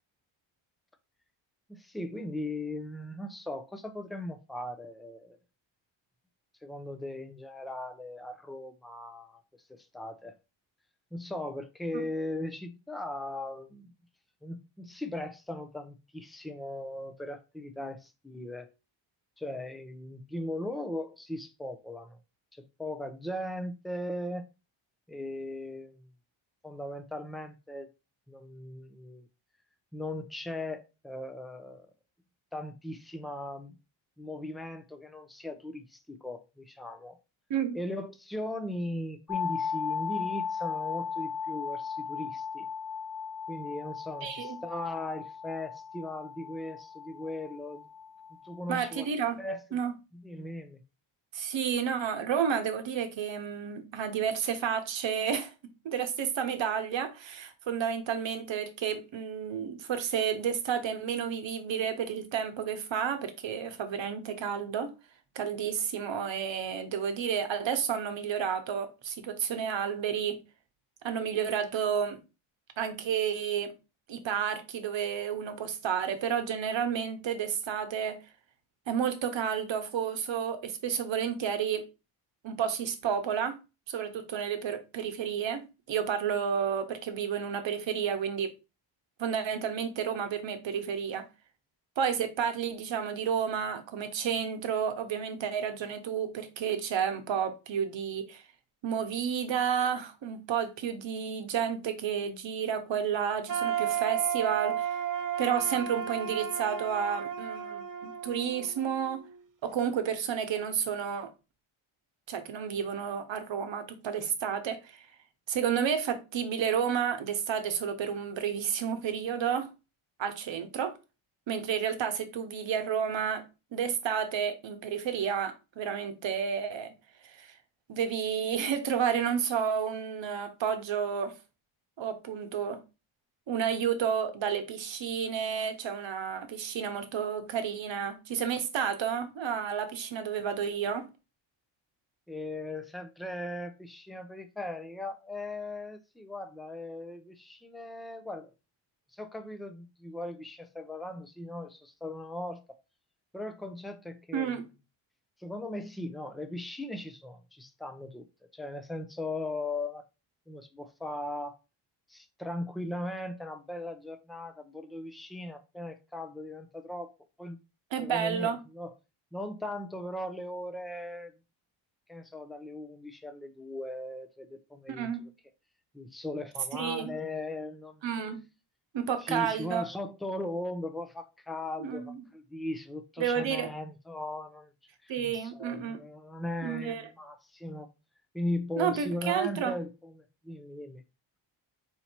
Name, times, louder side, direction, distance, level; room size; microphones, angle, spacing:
voice 1, 1.7-5.4 6.6-9.4 9.7-10.3 11.1-13.9 14.4-18.7 19.4-22.2 22.5-24.4 25.1-26.1 26.6-27.9 28.3-29.2 29.9-31.9 32.5-33.8 34.2-37.2 37.7-42.7 43.5-47.9 48.4-49.1 49.4-49.6 50.1-50.8 142.3-148.5 149.1-152.8 153.3-154.6 155.4-160.0 160.5-161.6 162.1-167.1 167.4-167.6 168.0-168.9 169.3-171.3 172.1-175.3 175.9-178.0 179.2-184.7 185.0-187.9 188.3-191.0, left 1 dB, ahead, 0.6 m, -38 dB
sound 1, 39.3-49.1, left 6 dB, 50° left, 0.8 m, -37 dB
voice 2, 44.2-44.6 48.7-49.4 49.7-49.9 51.3-55.5 55.8-64.9 65.3-70.4 71.0-72.2 72.8-73.7 74.1-78.2 78.9-81.8 82.4-83.6 83.9-88.5 89.2-91.2 92.0-98.4 98.8-104.9 105.4-109.2 109.6-111.3 112.3-115.1 115.5-119.7 120.2-120.9 121.5-123.4 123.7-126.9 127.2-127.6 127.9-131.3 132.0-132.8 133.5-141.1 154.3-154.6 167.9-168.6 174.9-175.2 176.7-177.1 178.0-178.4 178.9-179.9 181.8-182.2 183.2-183.7 185.1-186.0 186.6-187.1 188.7-189.7, right 7 dB, 60° right, 1.0 m, -31 dB
sound 2, 103.5-109.4, right 9 dB, 40° right, 0.8 m, -33 dB
4.3 x 2.8 x 4.4 m
cardioid pair, 80°, 49 cm